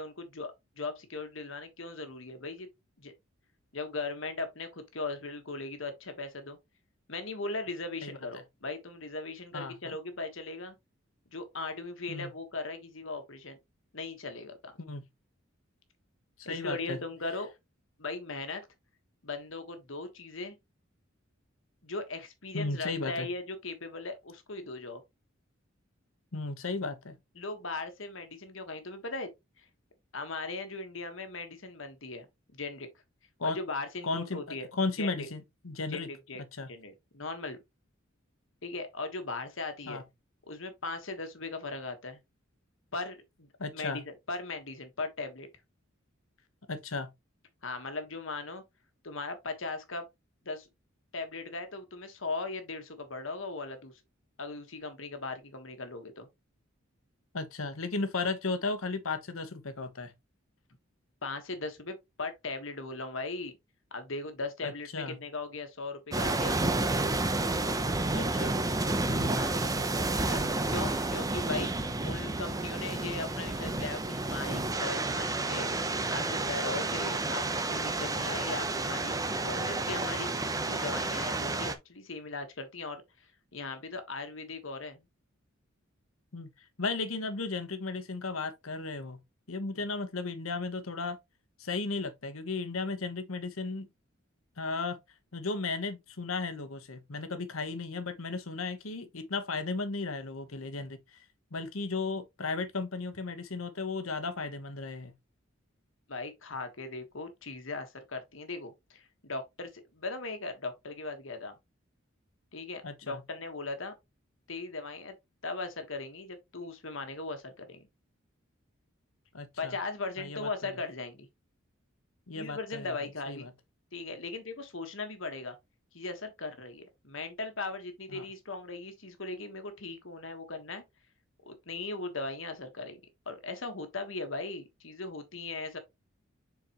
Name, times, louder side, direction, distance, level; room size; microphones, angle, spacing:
voice 1, 0.0-2.7 3.0-3.1 3.7-6.6 7.1-10.8 11.3-13.6 13.9-14.7 16.4-17.5 18.0-18.7 19.2-20.6 21.8-25.0 27.4-29.3 29.6-29.7 30.1-32.2 32.5-32.9 33.4-34.7 35.0-35.3 35.9-36.4 36.7-37.6 38.6-40.0 40.5-42.2 42.9-45.5 47.6-48.6 49.0-50.0 50.4-50.7 51.1-53.9 54.4-56.3 61.2-63.5 63.9-66.7 69.3-69.5 70.3-71.7 72.0-75.7 76.1-80.3 80.6-85.0 89.7-89.8 106.1-111.5 112.5-113.9 114.5-115.1 115.4-117.8 119.6-121.3 122.3-123.5 123.9-125.6 125.9-130.8 131.4-133.0 133.2-135.8, left 3 dB, 65° left, 1.5 m, -38 dB
voice 2, 16.4-17.0 22.5-23.3 26.3-27.2 33.4-33.6 34.0-34.4 34.7-36.1 36.5-36.7 39.9-40.0 43.6-44.0 46.7-47.1 57.3-60.1 64.6-65.2 68.1-68.6 69.1-69.4 86.3-86.5 86.8-89.2 89.5-91.2 91.6-93.9 94.6-95.0 95.3-101.0 101.5-105.1 112.8-113.2 119.3-119.8 120.2-120.7 122.3-122.9 123.3-123.5 128.1-128.2, left 3 dB, 85° left, 1.2 m, -35 dB
sound 1, 66.1-81.8, right 2 dB, 15° right, 0.7 m, -30 dB
7.0 x 4.6 x 3.0 m
head